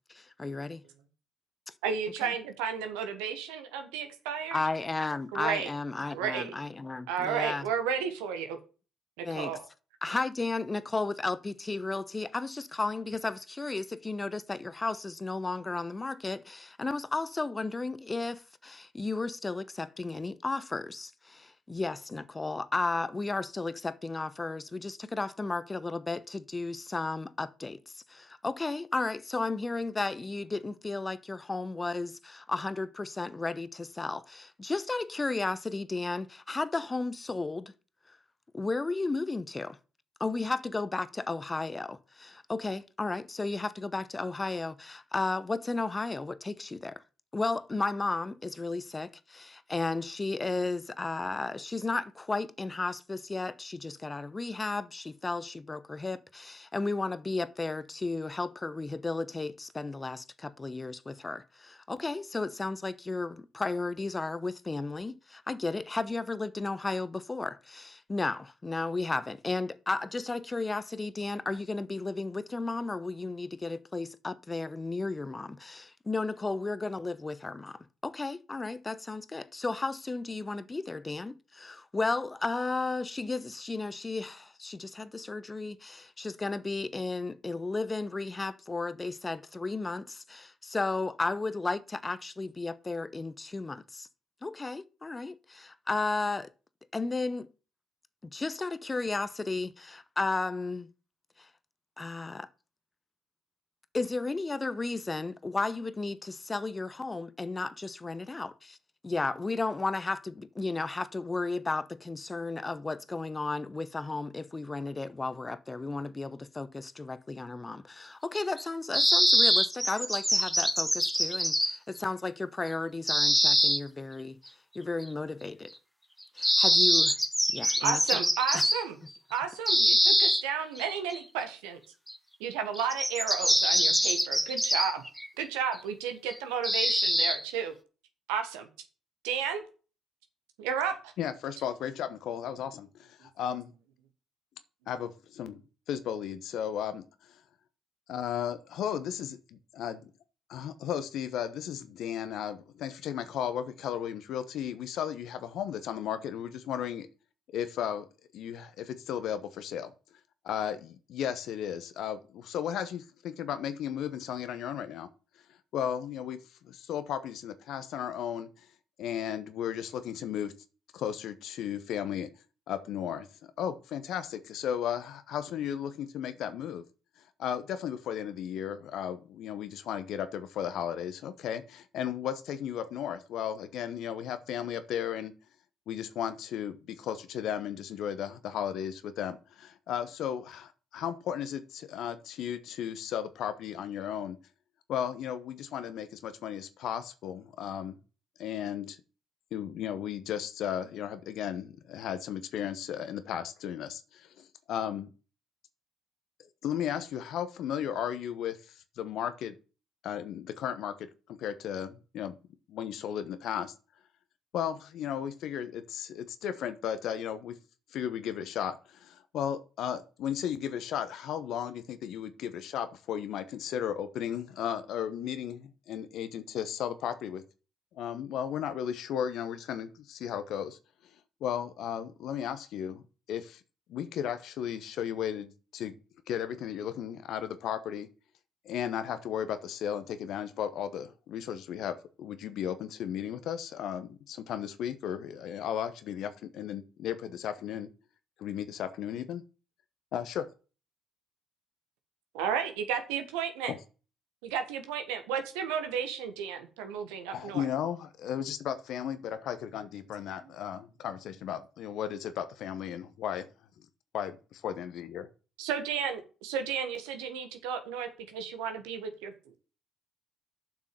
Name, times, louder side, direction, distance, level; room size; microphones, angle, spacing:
voice 1, 0.1-0.8 1.7-1.8 2.2-2.3 4.5-7.7 9.2-9.6 10.0-37.7 38.5-39.8 40.2-47.0 47.3-94.1 94.4-96.5 96.9-97.5 98.2-100.9 101.4-101.5 102.0-102.5 103.9-108.8 109.0-124.4 124.7-125.7 126.4-127.2 127.5-128.2 128.5-128.6, left 3 dB, 25° left, 1.0 m, -34 dB
voice 2, 1.8-4.6 5.3-5.7 6.1-6.5 7.1-8.6 9.2-9.6 127.8-129.0 129.3-131.8 132.4-135.0 135.4-137.7 138.3-138.7 139.2-139.7 140.6-141.1 252.3-253.7 254.4-257.7 265.6-269.6, right 7 dB, 80° right, 1.4 m, -33 dB
sound 1, 118.4-118.6 118.9-121.8 123.1-123.8 126.4-128.8 129.7-130.4 130.8-131.2 132.1-132.2 132.8-135.3 135.6-135.7 136.3-136.4 136.6-137.4, equal, ahead, 1.0 m, -24 dB
voice 3, 141.2-143.7 144.9-145.6 145.9-147.0 148.1-150.1 150.5-157.1 157.5-158.1 158.3-159.9 160.4-165.1 165.7-166.4 166.6-168.5 169.0-170.5 170.9-172.3 172.7-176.8 177.4-185.3 185.9-194.4 194.9-198.0 198.4-199.0 199.5-205.1 206.6-209.5 210.0-212.3 212.7-213.7 214.5-217.5 217.9-227.4 227.9-230.8 231.4-233.0 233.3-233.6 233.9-236.0 236.3-238.1 238.6-247.9 248.4-249.4 250.1-250.5 253.7-253.8 257.3-263.5 264.1-265.3, left 9 dB, 65° left, 1.1 m, -35 dB
7.4 x 6.1 x 7.6 m
hypercardioid pair, 45°, 0 cm